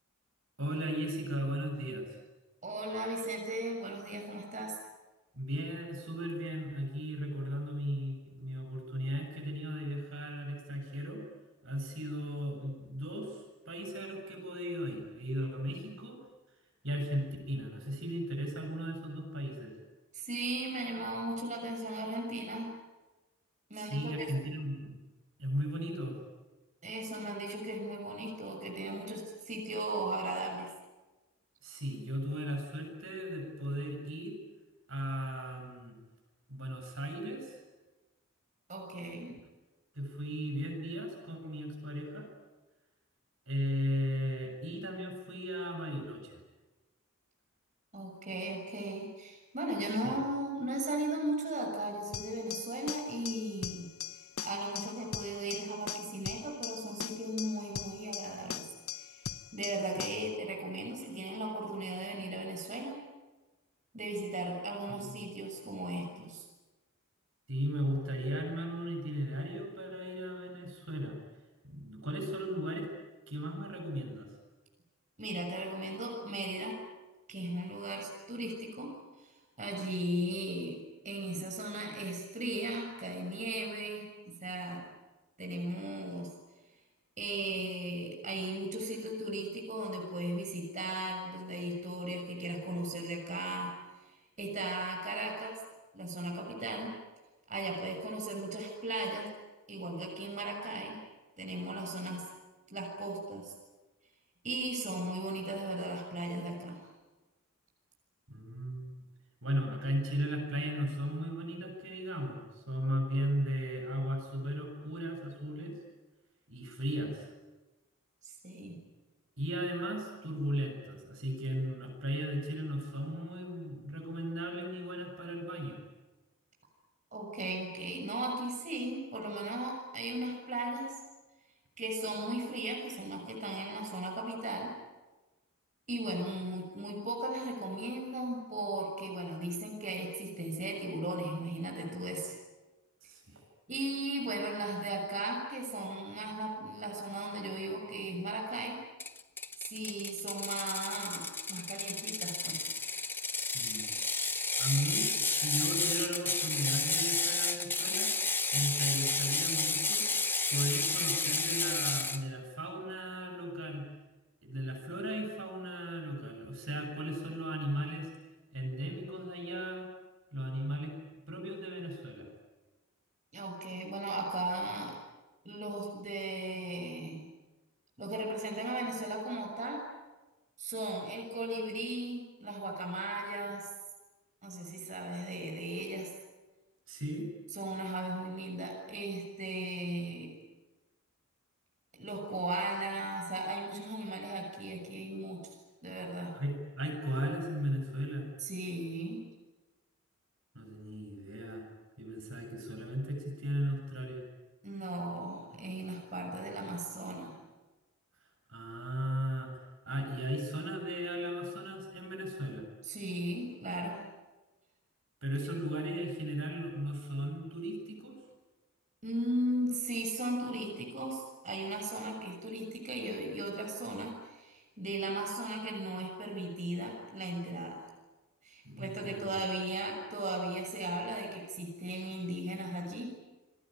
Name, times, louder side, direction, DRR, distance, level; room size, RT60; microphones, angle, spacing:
voice 1, 0.6-2.2 5.3-11.2 11.6-16.2 16.8-19.7 23.8-25.0 25.4-26.2 31.6-34.4 34.9-36.0 36.5-37.6 39.9-42.3 43.5-46.4 50.0-50.2 60.0-60.3 64.9-65.1 67.5-71.2 71.6-72.9 73.3-74.3 108.3-108.9 109.4-115.7 116.5-117.3 119.4-125.8 143.1-143.4 153.5-153.9 154.6-158.1 158.5-160.1 160.5-163.9 164.4-168.1 168.5-169.9 170.3-170.9 171.3-172.3 186.9-187.3 196.3-198.3 200.5-201.6 202.0-204.2 208.5-212.6 215.2-218.2 228.6-229.3, equal, 65° right, 2 dB, 7.3 m, -36 dB
voice 2, 2.6-4.8 20.1-22.7 23.7-24.3 26.8-30.7 38.7-39.4 47.9-53.9 54.4-58.7 59.0-59.2 59.5-63.0 63.9-66.4 75.2-76.8 77.3-78.9 79.2-79.3 79.6-80.8 81.0-84.8 85.4-86.3 87.2-93.7 94.4-95.6 95.9-96.9 97.5-99.3 99.7-101.0 101.4-102.2 102.7-103.5 104.4-106.8 118.2-118.8 127.1-130.9 131.8-134.8 135.9-142.3 143.7-148.8 149.7-152.6 173.3-175.0 175.5-177.3 178.0-179.8 180.6-183.7 184.4-186.1 187.5-190.3 191.9-195.6 195.8-196.3 198.4-199.3 204.6-207.4 212.9-214.1 219.0-227.8 228.4-233.1, right 1 dB, 35° right, 1 dB, 7.0 m, -37 dB
sound 1, 52.1-60.3, left 9 dB, 90° left, 0.9 m, -41 dB
Ratchet pawl, 149.0-162.2, left 3 dB, 10° left, 0.9 m, -32 dB
28.0 x 21.5 x 9.3 m, 1.1 s
head